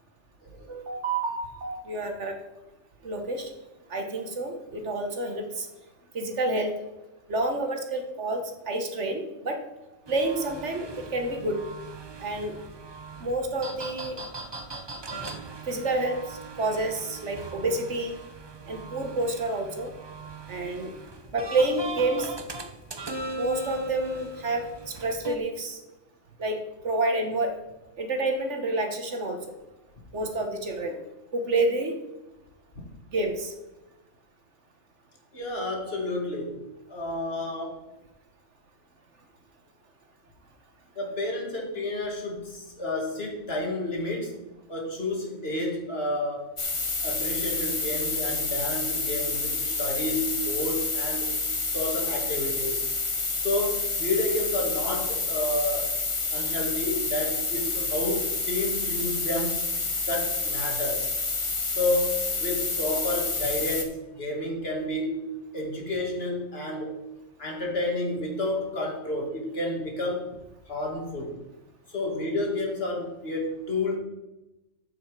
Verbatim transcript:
You are correct, Lokesh. I think so. It also helps physical health. Long hours can cause eye strain, but playing sometimes it can be good. And most of the physical health causes like obesity and poor posture also. And by playing games, most of them have stress reliefs, like provide envo- entertainment and relaxation also. Most of the children who play the games. Yeah, absolutely. Uh, the parents and teenagers should uh, set time limits or choose age uh, appreciated games and balance games with studies, sports, and social activities. So, video games are not uh, unhealthy. That is how teens use them that matters. So, with proper guidance, gaming can be educational and entertaining without control. It can become harmful. So, video games are a tool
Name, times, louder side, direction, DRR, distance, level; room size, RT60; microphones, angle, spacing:
voice 1, 0.7-2.4 3.0-3.5 3.9-5.7 6.1-6.7 7.3-9.6 10.1-11.6 12.2-12.5 13.2-14.2 15.7-18.2 18.7-19.9 20.5-20.9 21.3-22.3 23.4-25.8 26.4-26.6 26.8-27.5 28.0-29.4 30.1-30.9 31.3-32.0 33.1-33.5, right 2 dB, 60° right, 4 dB, 1.5 m, -28 dB
sound 1, 10.1-25.4, right 2 dB, 25° right, 0.6 m, -40 dB
voice 2, 35.3-36.6 36.9-37.8 41.0-44.4 44.7-46.5 47.0-51.3 51.7-52.9 53.4-56.0 56.3-59.7 60.1-61.1 61.8-66.9 67.4-70.3 70.7-71.4 71.9-74.0, left 1 dB, 50° left, -1 dB, 2.2 m, -30 dB
sound 2, 46.6-63.8, left 3 dB, 25° left, 0.9 m, -29 dB
8.5 x 7.4 x 4.9 m, 0.98 s
omnidirectional pair, 1.4 m